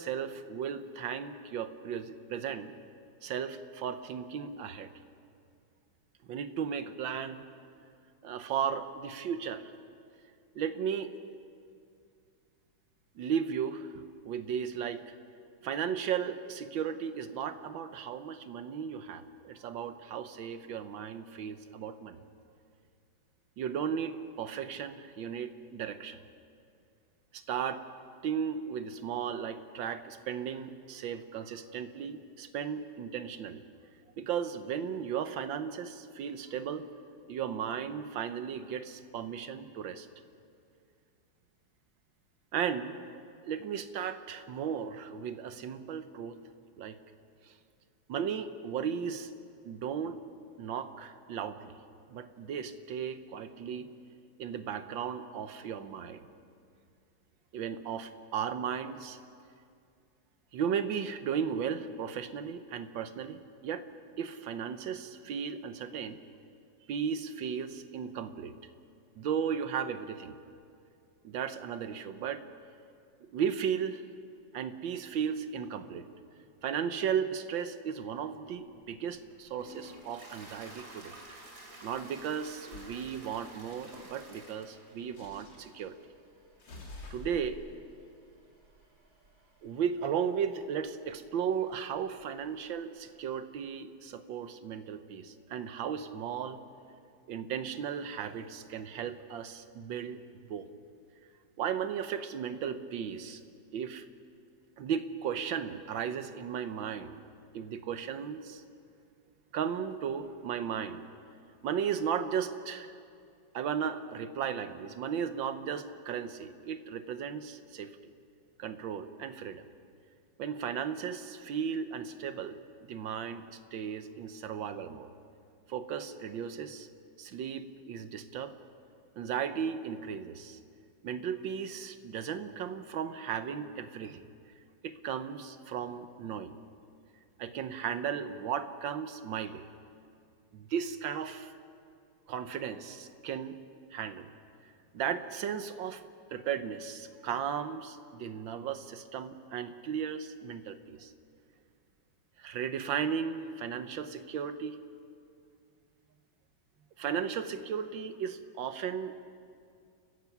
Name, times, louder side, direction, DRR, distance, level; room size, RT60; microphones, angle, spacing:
voice 1, 0.0-2.7 3.2-4.9 6.2-7.5 8.2-9.7 10.5-11.1 13.1-15.1 15.6-22.2 23.6-26.2 27.3-27.8 28.2-33.6 34.2-36.9 37.3-40.1 42.5-46.4 46.8-47.0 47.4-47.5 48.1-49.3 49.6-50.2 50.6-51.8 52.1-53.9 54.4-56.3 57.5-59.2 60.5-63.8 64.2-66.2 66.9-68.5 69.2-70.4 71.2-72.4 73.2-74.0 74.5-76.1 76.6-81.1 81.8-85.9 87.1-87.6 89.6-96.6 97.3-100.2 100.5-100.7 101.6-103.4 103.7-104.0 104.8-107.2 107.5-108.6 109.5-111.1 111.6-112.9 113.5-118.0 118.6-119.6 120.4-125.1 125.7-126.9 127.2-128.5 129.2-130.6 131.0-134.3 134.8-136.6 137.4-139.6 140.5-141.5 142.3-143.6 143.9-144.3 144.6-146.0 146.3-151.1 152.4-154.8 157.0-159.1, right 7 dB, 70° right, 10 dB, 1.6 m, -35 dB
Toilet flush, 78.9-93.3, right 1 dB, 50° right, 3.7 m, -54 dB
sound 1, 82.7-83.0 85.1-85.9 86.6-89.2, left 3 dB, 60° left, 3.2 m, -49 dB
29.5 x 15.5 x 6.0 m, 2.4 s
omnidirectional pair, 2.3 m